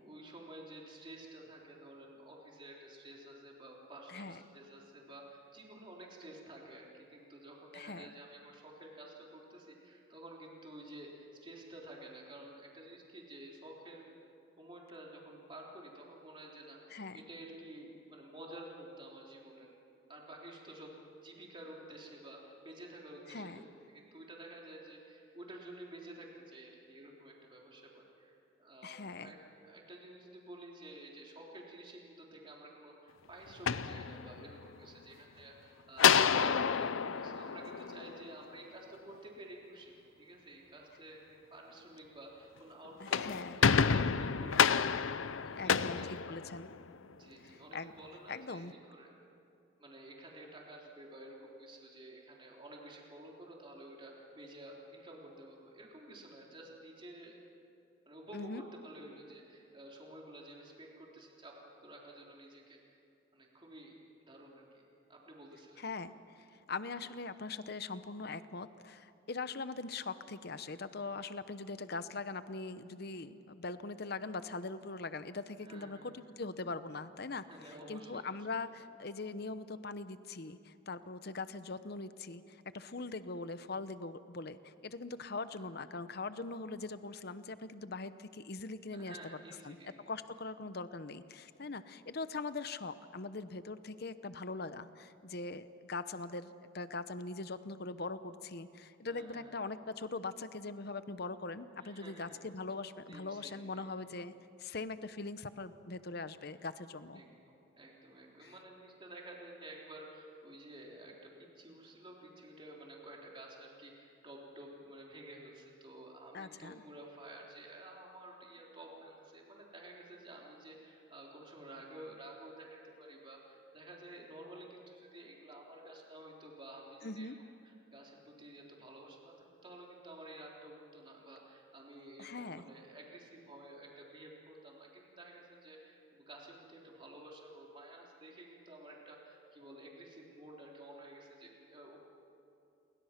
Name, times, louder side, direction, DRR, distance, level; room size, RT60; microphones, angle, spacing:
voice 1, 0.0-14.1 14.6-19.8 20.1-29.4 29.6-44.7 45.4-46.2 47.2-49.1 49.8-57.4 58.1-62.8 63.3-64.8 65.1-65.8 75.6-76.1 77.5-78.3 85.5-85.7 88.9-90.0 99.1-99.5 101.8-102.4 103.1-103.9 107.1-127.3 127.9-142.0, right 1 dB, 25° right, -2 dB, 3.6 m, -52 dB
voice 2, 4.1-4.4 7.7-8.1 16.9-17.2 23.3-23.6 28.8-29.3 43.0-43.6 45.6-46.7 47.4-47.9 48.3-48.7 58.3-58.6 65.8-89.4 89.6-104.3 104.6-107.2 108.4-108.5 116.3-116.8 127.0-127.3 132.2-132.6, left 3 dB, 55° left, 12 dB, 0.9 m, -42 dB
sound 1, 33.5-34.7 36.0-38.5 42.9-46.9, left 6 dB, 85° left, 0.6 m, -29 dB
29.0 x 23.5 x 5.9 m, 2.7 s
head